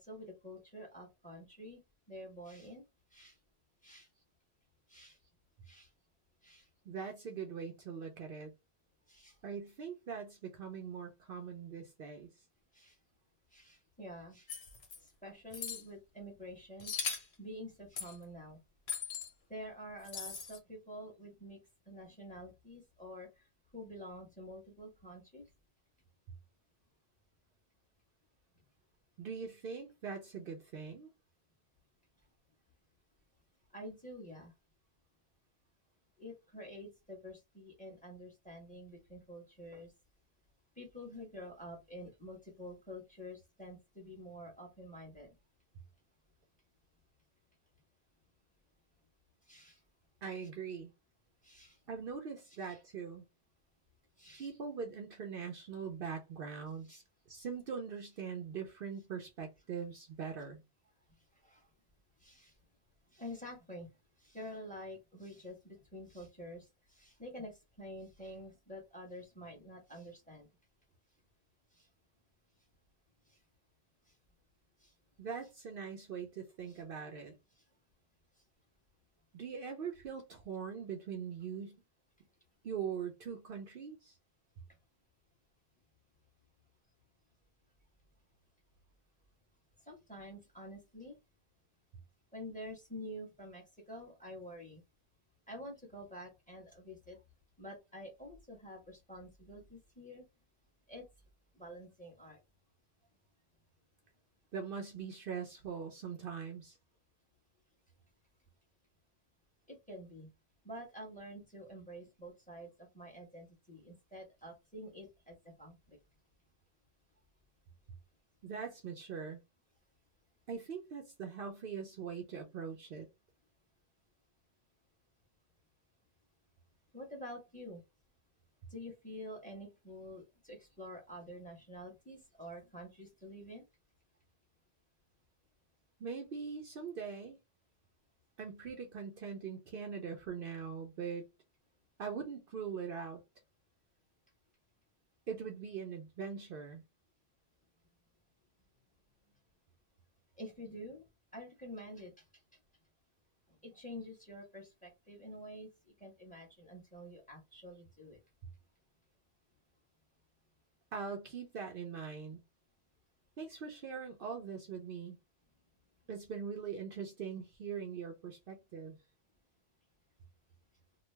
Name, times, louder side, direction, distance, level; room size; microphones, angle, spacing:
voice 1, 0.0-1.8 2.1-2.8 3.1-3.4 3.8-4.1 4.9-5.2 5.6-5.9 6.4-6.7 9.1-9.4 12.7-13.0 13.5-14.5 14.9-18.6 19.5-21.6 21.8-25.5 33.7-34.5 36.2-39.9 40.8-45.4 49.4-49.8 51.4-51.8 52.5-52.8 54.2-54.5 56.9-57.0 61.2-61.7 62.2-62.6 63.1-70.5 71.7-71.9 73.2-73.4 74.0-74.2 74.8-74.9 76.7-76.8 77.6-77.7 78.3-78.4 89.8-91.2 92.3-94.8 95.5-97.2 97.6-100.2 100.9-101.1 101.5-102.4 109.7-110.3 110.6-116.0 126.9-127.8 128.7-133.6 150.4-151.0 151.3-152.3 153.5-158.2, equal, 5° left, 1.2 m, -49 dB
voice 2, 6.9-8.5 9.4-12.3 29.2-31.1 50.2-50.9 51.9-53.2 54.3-57.0 57.3-60.6 75.2-77.3 79.3-81.8 82.6-84.1 104.5-106.8 118.4-119.4 120.5-123.1 136.0-137.4 138.4-141.2 142.0-143.2 145.3-146.8 160.9-162.4 163.4-165.2 166.1-169.0, right 6 dB, 65° right, 0.7 m, -42 dB
sound 1, 14.5-15.0 15.5-15.8 16.8-17.3 18.0-18.2 18.9-19.3 20.1-20.6, left 6 dB, 75° left, 1.1 m, -39 dB
3.0 x 2.2 x 3.2 m
omnidirectional pair, 1.1 m